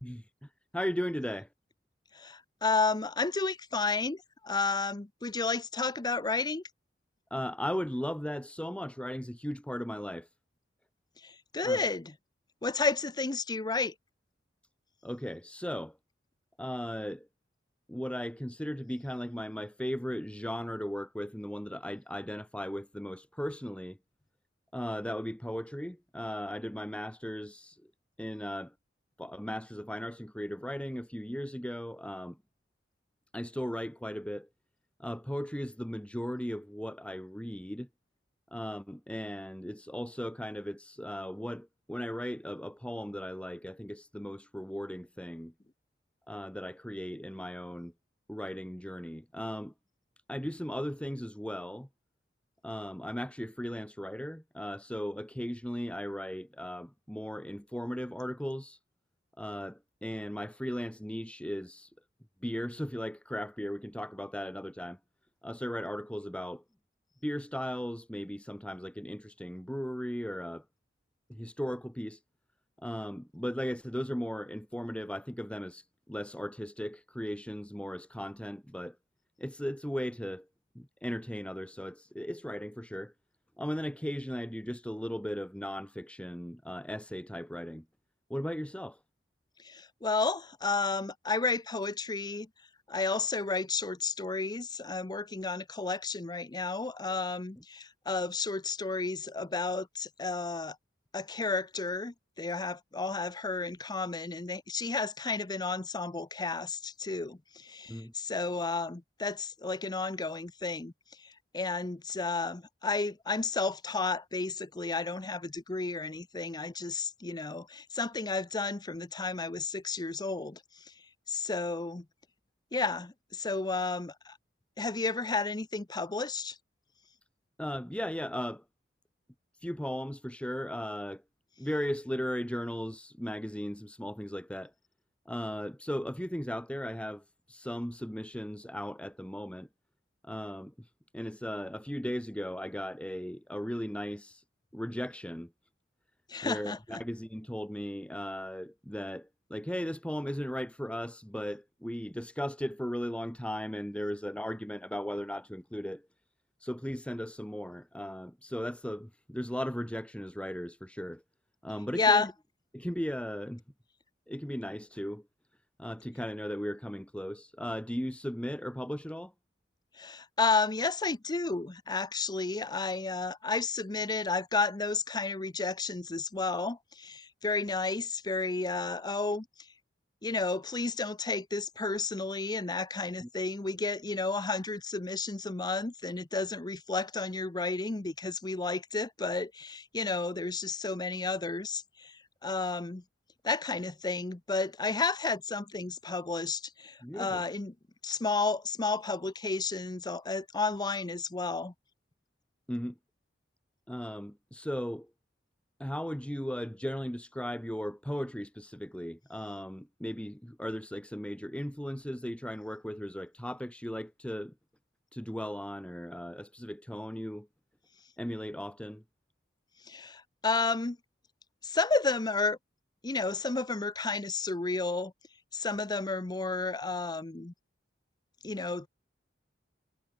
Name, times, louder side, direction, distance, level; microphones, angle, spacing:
voice 1, 0.0-1.5 7.3-10.3 11.6-11.8 15.0-16.0 16.6-17.3 17.9-24.0 24.7-27.8 28.2-28.7 29.2-32.4 33.3-34.5 35.0-37.9 38.5-45.5 46.3-47.9 48.3-49.7 50.3-51.9 52.6-58.8 59.4-61.9 62.4-65.0 65.4-66.6 67.2-70.6 71.3-72.2 72.8-79.0 79.4-80.5 80.7-83.1 83.6-87.9 88.3-89.0 107.9-108.1 127.6-128.6 129.6-131.2 131.6-134.7 135.3-139.7 140.2-144.4 144.7-145.5 146.4-156.1 156.6-161.2 161.6-162.2 162.7-163.6 164.3-165.2 165.8-169.3 183.2-183.3 197.0-197.4 202.7-203.0 203.9-205.1 205.8-214.5 215.1-217.5 218.2-219.0, equal, 5° left, 2.2 m, -37 dB
voice 2, 2.1-6.6 11.2-12.1 12.6-13.9 89.6-92.5 92.9-100.8 101.1-110.9 111.2-120.6 120.9-121.0 121.3-122.0 122.7-124.4 124.8-126.6 146.3-147.0 161.9-162.3 170.0-179.5 180.2-193.0 193.4-197.7 198.0-201.7 219.9-221.0 221.6-222.6 223.0-225.1 225.5-227.5 228.4-228.9, left 3 dB, 25° left, 0.7 m, -32 dB
head